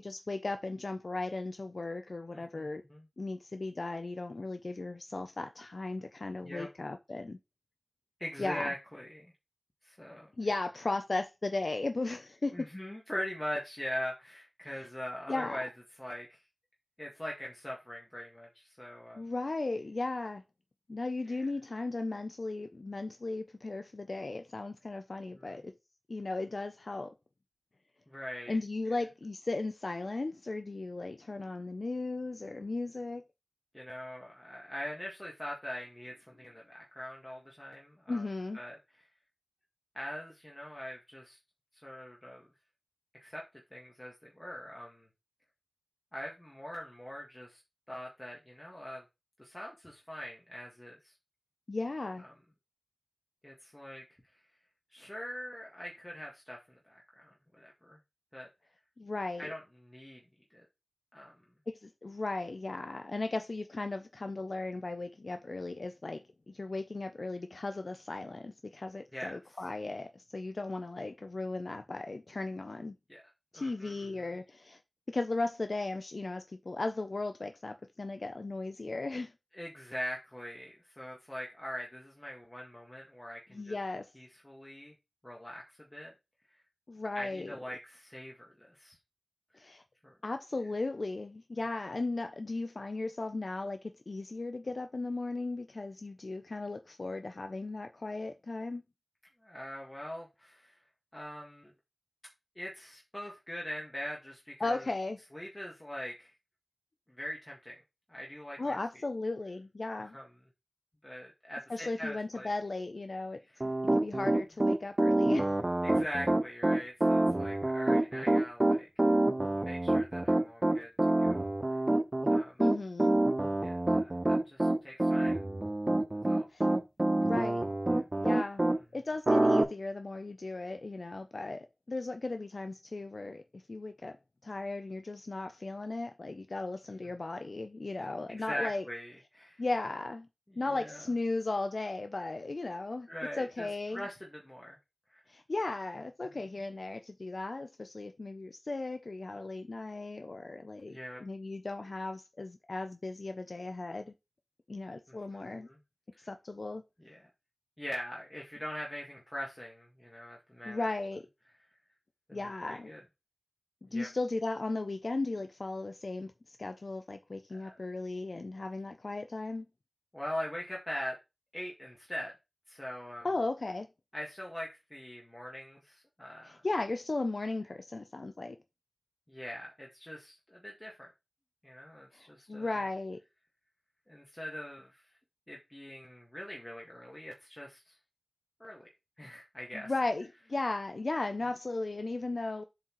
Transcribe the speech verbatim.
just wake up and jump right into work or whatever Mhm. needs to be done. You don't really give yourself that time to kinda Yep. wake up and yeah. Exactly. So Yeah, process the day. Mhm, pretty much, yeah, 'cause, uh, Yeah. otherwise it's like it's like I'm suffering pretty much, so, um Right, yeah. No, you do need time to mentally mentally prepare for the day. It sounds kind of funny, but Mhm. it's you know, it does help. And Right, do you, like and you sit in silence, or do you, like, turn on the news or music? You know, I I initially thought that I needed something in the background all the time, um, Mhm. but as, you know, I've just sort of accepted things as they were, um, I've more and more just thought that, you know, uh, the silence is fine as is. Yeah. Um, it's like, sure, I could have stuff in the background, whatever, but I Right. don't need need it. Um, Ex right, yeah, and I guess what you've kind of come to learn by waking up early is, like, you're waking up early because of the silence, because it's so yes. quiet, so you don't wanna, like, ruin that by turning on Yeah. Mhm, T V mhm. or because the rest of the day, I'm sh you know, as people as the world wakes up, it's gonna get noisier. Exactly. So it's like, all right, this is my one moment where I can just Yes. peacefully relax a bit. I need to Right. like savor this. For Absolutely. Yeah, and n do you find yourself now, like, it's easier to get up in the morning because you do kinda look forward to having that quiet time? uh well, um it's both good and bad just because Okay. sleep is like very tempting. I do like Oh, my sleep. absolutely, yeah. Um but at the same Especially if you time it's went to like bed late, you know, it it can be harder to wake up early. exactly, right? So it's like, all right, now I gotta like make sure that I'm all good to go. Um Mhm. and uh, that just takes time is all. Right. Yeah. It Mhm. does get easier the more you do it, you know, but there's, like, gonna be times too where if you wake up tired and you're just not feeling it, like, you gotta listen to your Mhm. body, you know? Not like Exactly. yeah. Not like Yeah. snooze all day, but, you know, it's Right. Just okay. rest a bit more. Yeah, it's okay here Mhm. and there to do that, especially if maybe you're sick or you had a late night or, like, Yep. maybe you don't have s as as busy of a day ahead. You know, it's a little more Mhm. acceptable. Yeah. Yeah. If you don't have anything pressing, you know, at the matter, then, Right. then you're pretty Yeah. good. Do you Yep. still do that on the weekend? Do you, like, follow the same schedule of, like, waking up early and having that quiet time? Well, I wake up at eight instead. So, um, Oh, okay. I still like the mornings. Uh, Yeah, you're still a morning person, it sounds like. yeah, it's just a bit different. You know, it's just uh, Right. instead of it being really, really early, it's just early, I guess. Right. Yeah, yeah, no, absolutely, and even though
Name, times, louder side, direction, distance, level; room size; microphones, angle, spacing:
voice 1, 0.0-2.8 3.2-7.4 8.4-8.7 10.4-12.7 15.3-15.6 19.1-20.4 20.9-25.7 26.1-27.1 28.5-33.2 38.1-38.6 51.7-52.2 59.0-59.5 61.7-72.9 73.5-74.8 75.1-79.3 83.5-84.1 86.9-87.5 89.6-89.8 90.2-98.8 104.6-105.2 108.6-110.2 111.7-113.4 113.9-115.5 122.6-123.2 126.5-126.7 127.3-127.6 128.2-128.6 128.9-134.2 134.4-138.8 139.6-140.3 140.6-143.1 143.4-144.1 145.3-154.1 154.7-155.7 156.2-156.8 160.6-161.3 162.3-162.9 163.8-169.7 173.2-173.9 176.4-178.6 182.1-183.2 189.7-192.6, left 2 dB, 70° left, 0.4 m, -36 dB
voice 2, 2.3-3.0 6.4-6.7 8.2-9.3 9.8-10.3 12.5-15.7 16.0-16.4 17.0-19.3 21.3-21.5 25.3-25.6 28.1-28.6 33.7-38.3 38.5-38.7 39.9-41.4 41.8-42.5 43.1-43.4 43.7-45.1 46.1-47.6 47.9-49.0 49.4-51.1 52.2-52.3 53.4-54.0 54.9-57.3 57.6-58.0 58.3-58.5 59.4-60.2 60.5-60.6 61.1-61.3 69.1-69.4 73.1-73.2 73.5-74.3 79.5-83.8 84.1-84.9 85.2-86.1 87.1-89.0 89.5-89.6 90.0-90.2 99.4-100.8 101.1-101.7 102.5-104.9 105.3-106.3 107.1-107.8 108.1-108.8 110.0-110.3 111.0-112.5 113.5-113.6 115.8-118.9 119.6-120.9 121.2-121.8 122.3-122.6 123.6-125.4 126.1-126.8 127.9-128.0 138.4-139.6 140.5-141.0 143.1-144.8 145.1-145.2 150.9-151.2 155.1-155.8 156.2-156.3 157.0-157.3 157.8-160.9 162.3-163.0 163.9-164.1 167.6-167.8 170.1-171.2 171.5-172.3 172.7-173.3 174.1-176.6 179.3-181.1 181.6-182.7 184.1-185.0 185.5-187.9 188.6-188.9 189.2-189.9, equal, 25° left, 1.6 m, -42 dB
Piano, 113.6-128.8 129.3-129.6, right 1 dB, 35° right, 0.7 m, -27 dB
7.6 x 4.2 x 3.0 m
wide cardioid pair, 45°, 0 cm